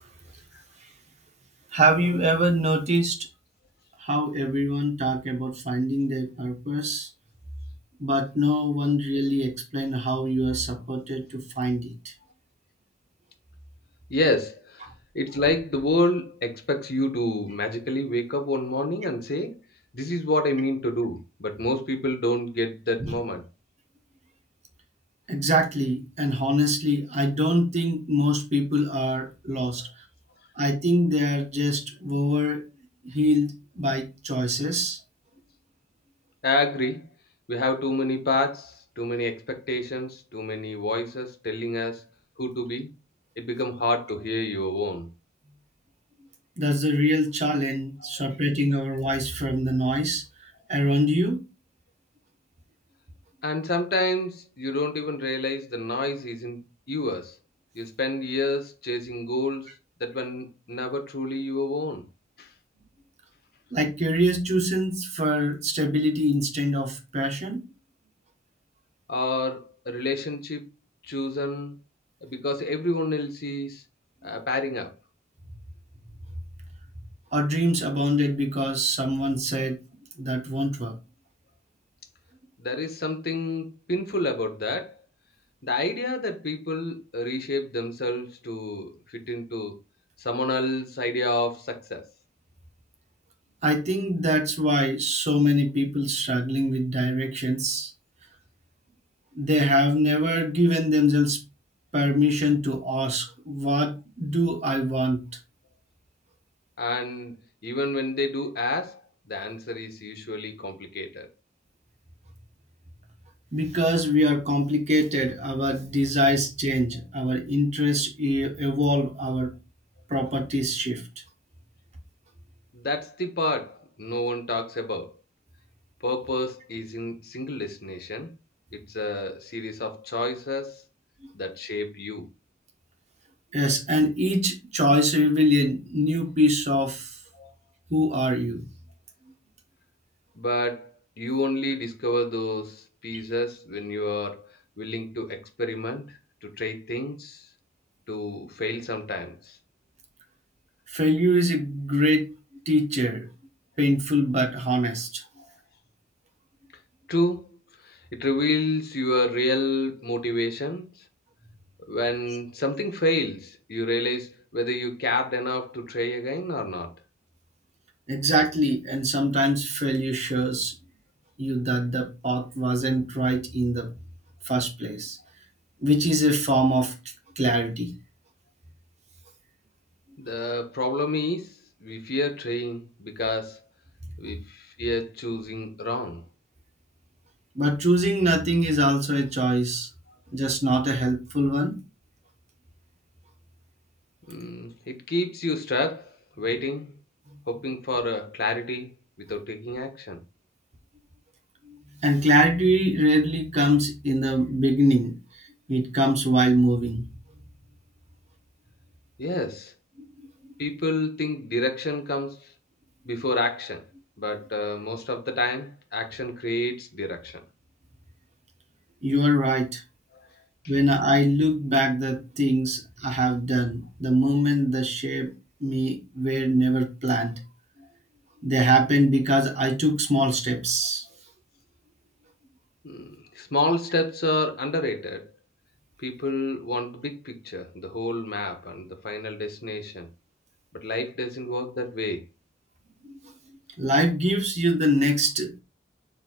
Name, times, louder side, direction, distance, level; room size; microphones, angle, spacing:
voice 1, 1.7-3.2 4.0-7.1 8.0-11.9 23.0-23.1 25.3-29.8 30.6-32.6 33.0-35.0 46.6-50.2 50.7-51.4 63.7-67.6 77.3-79.8 80.2-81.0 93.6-97.9 99.3-101.4 101.9-105.3 113.5-119.5 120.1-121.0 133.5-137.1 137.9-138.6 150.9-152.3 152.7-153.3 153.8-155.2 168.1-170.7 171.4-173.9 174.5-175.2 175.8-176.9 177.4-177.9 187.5-189.9 190.3-191.8 201.7-201.8 202.0-205.1 205.7-207.1 219.0-219.8 220.7-225.3 225.6-227.4 228.4-231.0 243.8-245.6, equal, 40° right, 1.3 m, -23 dB
voice 2, 14.1-14.9 15.1-19.6 19.9-23.4 29.8-29.9 36.4-37.0 37.5-42.1 42.4-42.9 43.4-45.1 48.0-48.2 53.4-56.6 56.9-57.4 57.7-59.7 60.0-62.0 62.4-62.5 69.1-70.6 71.1-71.8 72.2-73.8 74.2-74.9 82.6-85.0 85.6-89.7 90.2-92.1 106.8-107.3 107.6-109.0 109.3-111.3 122.7-125.1 126.0-128.3 128.7-130.8 131.3-132.2 137.3-137.5 140.3-140.9 141.2-146.0 146.4-147.5 148.1-149.6 155.4-155.5 157.1-157.6 157.8-160.9 161.9-166.9 180.2-183.6 184.2-186.2 194.3-196.9 197.5-198.9 199.3-200.2 209.2-209.7 210.6-212.5 213.0-213.8 214.2-217.4 220.1-220.3 220.6-220.7 232.8-235.3 236.0-240.1 240.7-242.2, left 1 dB, 60° left, 1.3 m, -28 dB
7.1 x 3.0 x 4.4 m
head